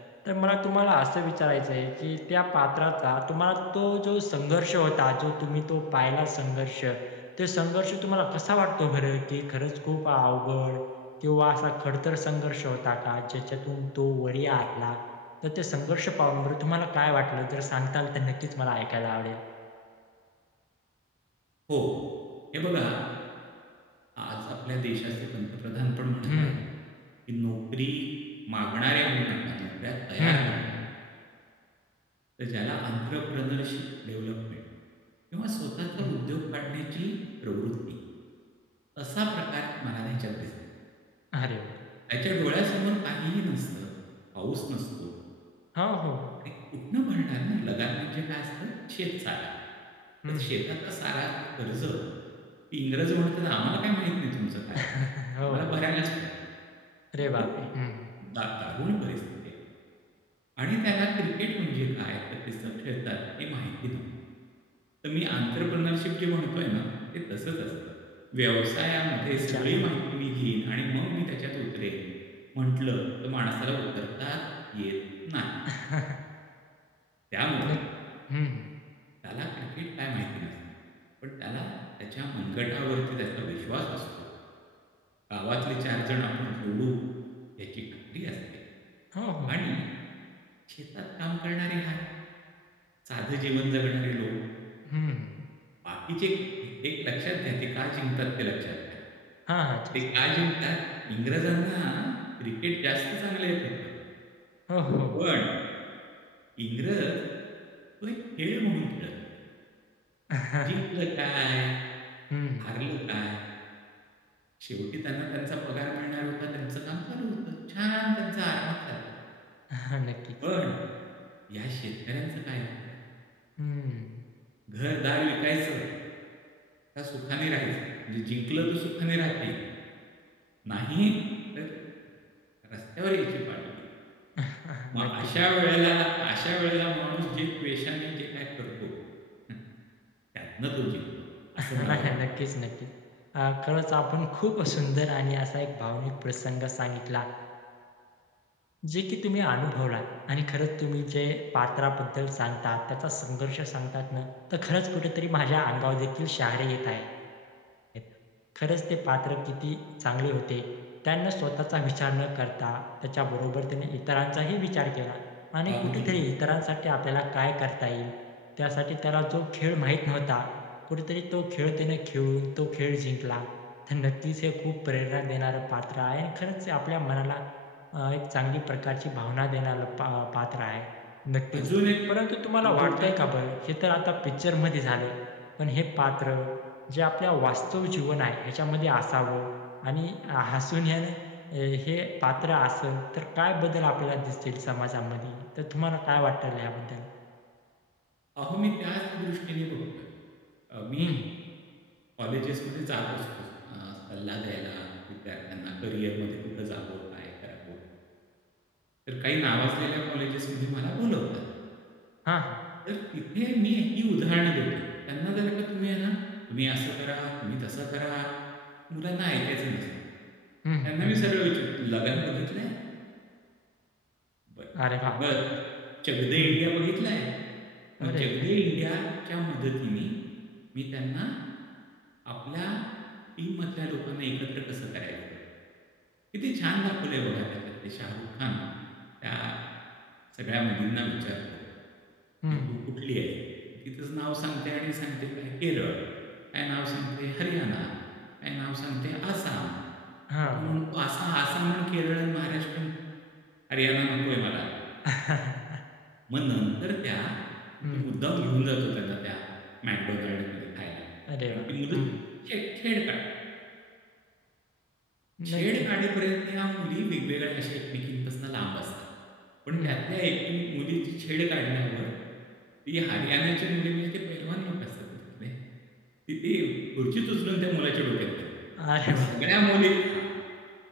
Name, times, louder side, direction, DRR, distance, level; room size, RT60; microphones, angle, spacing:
voice 1, 0.2-7.0 7.4-10.8 11.2-15.0 15.4-19.4 26.3-26.7 30.2-30.9 36.0-36.1 41.3-41.8 45.7-46.4 50.2-50.5 54.7-55.8 57.1-58.1 69.5-69.9 75.7-76.2 77.7-77.8 78.3-78.7 89.1-89.5 94.8-95.5 99.5-99.8 104.7-105.2 110.3-110.8 112.3-112.7 119.7-120.2 123.6-124.2 134.4-135.4 141.6-142.7 143.3-147.3 148.8-150.0 150.3-157.1 158.6-160.7 161.0-165.2 165.5-168.1 168.6-170.5 170.9-173.5 173.9-177.4 177.9-180.9 181.2-181.7 182.1-185.1 185.6-186.5 186.9-189.5 189.8-191.2 191.5-197.1 201.0-201.3 212.3-212.6 220.6-221.3 224.7-225.2 226.4-226.6 228.0-228.5 242.4-242.9 250.3-250.8 255.0-255.8 257.8-258.2 261.3-262.2 265.4-265.9 269.7-270.0 278.8-279.4, left 4 dB, 65° left, 8 dB, 0.3 m, -28 dB
voice 2, 22.5-23.0 24.2-26.5 27.3-28.1 28.5-30.6 32.4-34.6 35.3-37.1 37.4-38.0 39.0-40.5 42.1-43.9 44.3-45.1 46.7-49.5 50.3-52.0 52.7-54.9 55.4-56.3 57.4-57.5 58.2-59.5 60.6-64.0 65.0-67.7 68.3-72.0 72.5-74.4 74.7-75.0 75.2-75.5 77.3-77.7 79.2-80.5 81.2-81.7 82.0-84.2 85.3-87.0 87.6-87.8 88.1-88.3 89.5-89.8 90.8-92.0 93.1-94.4 95.8-98.8 99.9-100.8 101.0-103.9 105.1-105.4 106.6-107.2 108.0-109.1 110.7-111.8 112.6-113.4 114.6-119.1 120.4-120.8 121.5-123.0 124.7-125.8 127.0-127.8 128.1-129.6 130.6-131.2 131.6-131.7 132.7-133.8 134.9-138.9 139.5-139.6 140.3-141.1 141.5-142.1 165.7-166.2 181.5-182.0 182.6-183.1 198.4-199.8 200.7-201.1 202.2-207.8 209.1-211.4 212.9-216.2 216.5-218.3 218.9-219.9 220.8-222.7 224.6-224.7 225.2-225.4 226.0-227.3 228.0-230.1 230.7-231.4 232.3-232.8 233.4-235.4 236.3-238.6 239.2-239.5 240.4-241.4 242.5-243.3 243.7-246.0 246.5-247.9 248.4-249.7 250.4-252.9 253.7-254.7 256.3-257.4 257.8-259.4 259.8-261.0 261.5-262.0 262.4-263.2 265.4-268.9 269.7-272.1 272.9-275.6 276.3-278.5 279.0-280.3, right 1 dB, 40° right, 0 dB, 0.7 m, -30 dB
7.8 x 3.3 x 4.3 m, 2.1 s
head